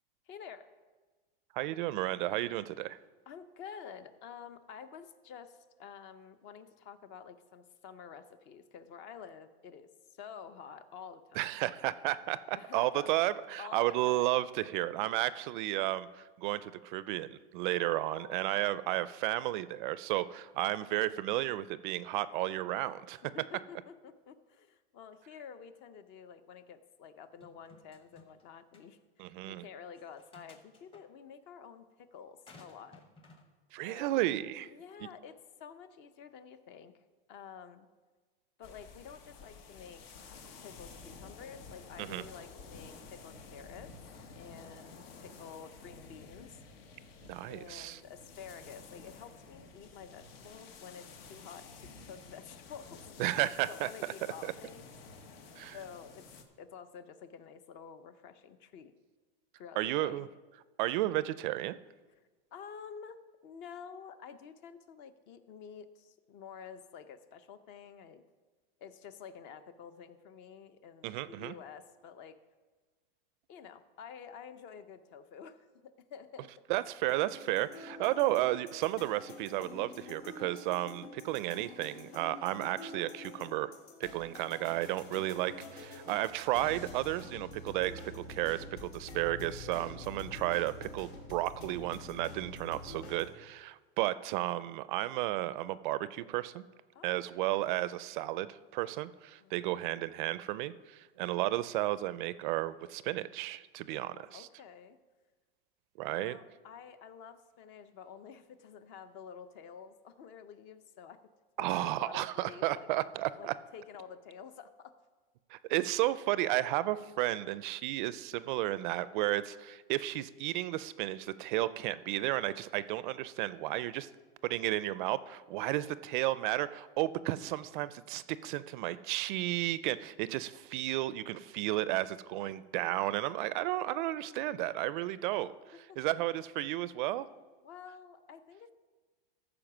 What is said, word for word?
Hey there. How you doing, Miranda? How you doing today? I'm good. Um, I was just um, wanting to talk about like some summer recipes because where I live, it is so hot all the All the time. time? I All would the time. love to hear it. I'm actually um, going to the Caribbean later on, and I have I have family there, so I'm very familiar with it being hot all year round. Well, here we tend to do like when it gets like up in the one tens and whatnot, we we hmm can't really go outside. We do that. We make our own pickles a lot. Um, Really? Y- yeah, it's so much easier than you think. Um, but like we don't just like to make pickled cucumbers. Like I really hmm like to make pickled carrots and pickled green beans and Nice. asparagus. Like it helps me eat my vegetables when it's too hot to cook vegetables. I don't want to eat raw things. So it's it's also just like a nice little refreshing treat Are throughout the you day. a, are you a vegetarian? Um, no, I do tend to like eat meat more as like a special thing. I it's just like an ethical thing for me in hmm the hmm U S, but like, you know, I I enjoy a good tofu. That's fair. That's fair. Oh no, uh, some of the recipes I would love to hear because um, pickling anything, uh, I'm actually a cucumber pickling kind of guy. I don't really like. I- I've tried others, you know, pickled eggs, pickled carrots, pickled asparagus. Um, someone tried a pickled broccoli once, and that didn't turn out so good. But um, I'm a I'm a barbecue person as Okay. well as a salad person. They go hand in hand for me, and a lot of the salads I make are with spinach, to be honest. Okay. Right? Um, I I love spinach, but only if it doesn't have the little tails on their leaves. So I have to go out of my way to like like Oh, take it all the tails off. it's so funny. I have a friend, and she is similar in that, where it's if she's eating the spinach, the tail can't be there, and I just I don't understand why. You're just putting it in your mouth. Why does the tail matter? Oh, because sometimes it sticks into my cheek, and it just feel you can feel it as it's going down, and I'm like, I don't I don't understand that. I really don't. Is that how it is for you as well? Well, I think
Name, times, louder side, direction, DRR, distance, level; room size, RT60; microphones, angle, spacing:
voice 1, 0.3-0.7 3.3-11.4 12.5-13.1 13.6-14.3 17.8-19.0 23.2-29.0 29.5-33.0 33.8-34.1 34.6-37.9 38.6-40.0 40.6-43.9 44.3-46.6 47.5-53.0 53.3-54.9 55.7-56.3 56.6-58.9 59.6-60.2 62.5-68.2 68.8-72.4 73.5-76.7 85.0-85.5 96.9-97.5 99.4-99.6 103.9-105.0 106.1-111.2 111.6-112.9 113.4-115.0 135.9-136.0 137.6-138.7, left 7 dB, 40° left, 12 dB, 0.6 m, -50 dB
voice 2, 1.5-3.0 11.4-23.2 29.2-29.6 33.7-34.7 42.0-42.2 47.2-48.0 53.2-53.9 54.4-54.5 55.6-55.8 59.8-60.3 60.8-61.8 71.0-71.5 76.7-83.7 84.0-96.6 97.0-104.5 106.0-106.4 111.6-113.5 115.5-124.1 124.4-137.3, right 16 dB, 55° right, 16 dB, 0.4 m, -33 dB
sound 1, 27.4-28.4 28.7-28.9 29.9-31.0 32.5-33.5, left 3 dB, 20° left, 1.0 m, -58 dB
sound 2, 38.6-56.4, left 4 dB, 75° left, 1.4 m, -52 dB
sound 3, 77.0-93.3, left 2 dB, 90° left, 2.5 m, -47 dB
14.0 x 4.9 x 6.0 m, 1.3 s
supercardioid pair, 140°, 30 cm